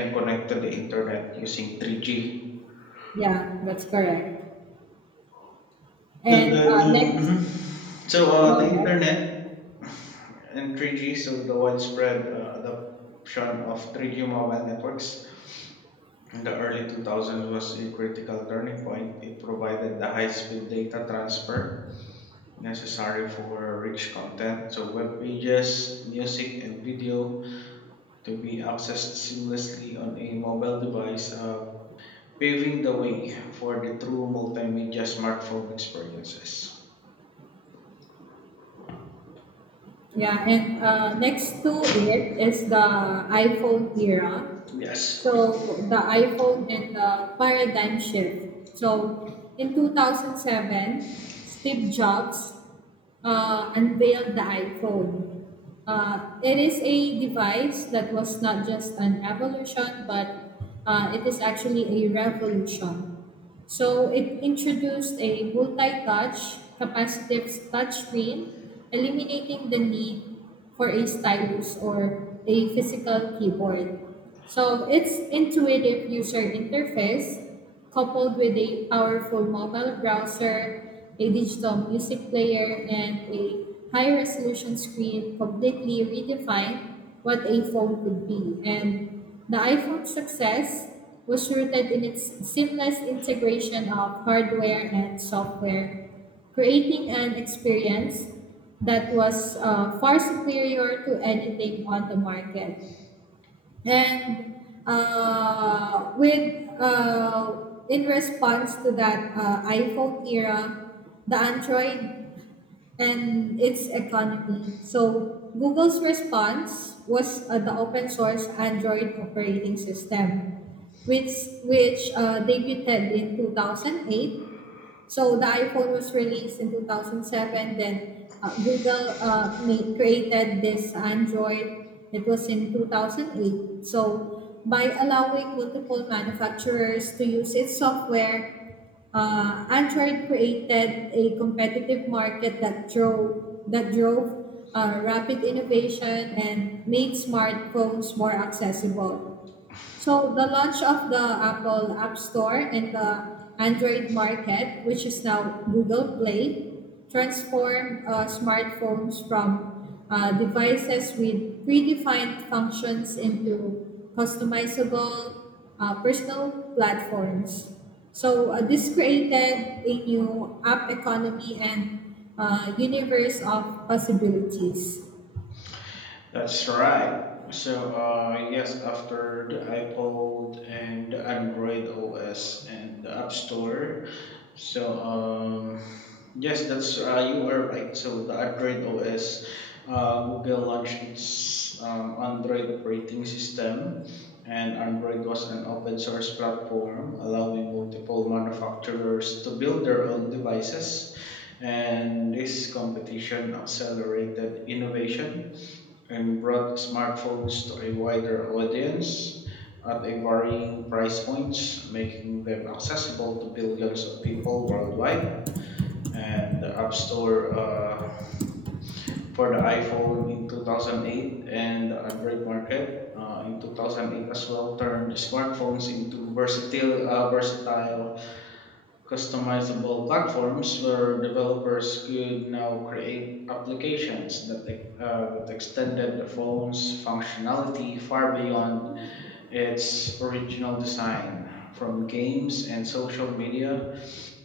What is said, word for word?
can connect to the internet using three G. Yeah, that's correct. And The, uh, the, next, mhm. So uh, the go ahead. internet and three G, so the widespread uh, adoption of three G mobile networks in the early two thousands was a critical turning point. It provided the high-speed data transfer necessary for rich content, so web pages, music, and video to be accessed seamlessly on a mobile device, uh, paving the way for the true multimedia smartphone experiences. Yeah, and uh, next to it is the iPhone era. Yes. So the iPhone and the paradigm shift. So in two thousand seven, Steve Jobs uh, unveiled the iPhone. Uh, it is a device that was not just an evolution, but uh, it is actually a revolution. So it introduced a multi-touch capacitive touchscreen, eliminating the need for a stylus or a physical keyboard. So its intuitive user interface, coupled with a powerful mobile browser, a digital music player, and a high resolution screen, completely redefined what a phone could be. And the iPhone's success was rooted in its seamless integration of hardware and software, creating an experience that was uh, far superior to anything on the market. And uh, with uh, in response to that uh, iPhone era, the Android and its economy. So Google's response was uh, the open source Android operating system, which which uh, debuted in two thousand eight. So the iPhone was released in two thousand seven. Then uh, Google uh, made, created this Android. It was in two thousand eight. So by allowing multiple manufacturers to use its software, uh, Android created a competitive market that drove that drove uh, rapid innovation and made smartphones more accessible. So the launch of the Apple App Store and the Android market, which is now Google Play, transformed uh, smartphones from uh, devices with predefined functions into customizable uh, personal platforms. So uh, this created a new app economy and uh, universe of possibilities. That's right. So, uh, yes, after the iPod and the Android O S and the App Store, so um, yes, that's uh, you are right. So the Android O S, uh, Google launched its um, Android operating system, and Android was an open source platform allowing multiple manufacturers to build their own devices. And this competition accelerated innovation and brought smartphones to a wider audience at a varying price points, making them accessible to billions of people worldwide. And the App Store uh, for the iPhone in two thousand eight and the Android market uh, in two thousand eight as well turned smartphones into versatile, uh, versatile customizable platforms where developers could now create applications that, ex- uh, that extended the phone's functionality far beyond its original design. From games and social media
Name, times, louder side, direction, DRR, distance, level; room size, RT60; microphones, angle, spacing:
voice 1, 0.0-2.4 2.8-3.3 5.3-5.5 6.3-9.2 9.8-12.7 13.2-15.7 16.3-22.3 22.6-27.8 28.2-31.6 32.0-36.7 38.2-39.0 40.8-40.9 41.8-42.0 44.7-45.8 51.0-51.7 66.7-66.9 74.3-74.6 93.2-93.3 102.8-103.0 120.9-121.1 124.4-125.0 128.4-129.7 149.7-150.1 154.2-154.3 175.5-177.1 177.4-205.8 206.1-215.2 215.6-215.9 216.1-218.4 218.8-222.8 223.1-228.8 229.1-244.3, left 3 dB, 75° left, 1 dB, 2.9 m, -28 dB
voice 2, 3.1-4.2 6.2-7.0 8.5-8.9 38.2-38.3 38.8-38.9 39.8-44.8 45.2-48.3 48.8-49.1 49.6-51.0 51.5-52.5 53.2-55.2 55.9-60.3 60.6-63.1 63.7-68.5 68.9-70.2 70.8-72.1 72.5-73.9 74.5-77.2 77.9-80.7 81.2-83.6 83.9-86.8 87.2-89.0 89.5-90.6 91.3-95.9 96.6-98.2 98.8-102.7 103.8-104.4 104.9-107.6 107.9-110.7 111.3-112.1 113.0-115.2 115.5-120.4 121.1-124.3 125.1-128.0 128.4-131.7 132.1-133.6 133.8-134.2 134.6-138.4 139.1-143.3 143.7-144.2 144.7-149.2 150.1-153.2 153.6-156.5 157.1-163.8 164.1-165.3 165.8-166.5 166.8-167.7 168.1-171.9 172.4-175.0 214.3-214.4 215.8-216.2 218.7-218.8 219.1-219.2 239.2-239.4, right 3 dB, 25° right, 7 dB, 1.5 m, -24 dB
18.0 x 7.2 x 5.9 m, 1.3 s
cardioid pair, 90°, 20 cm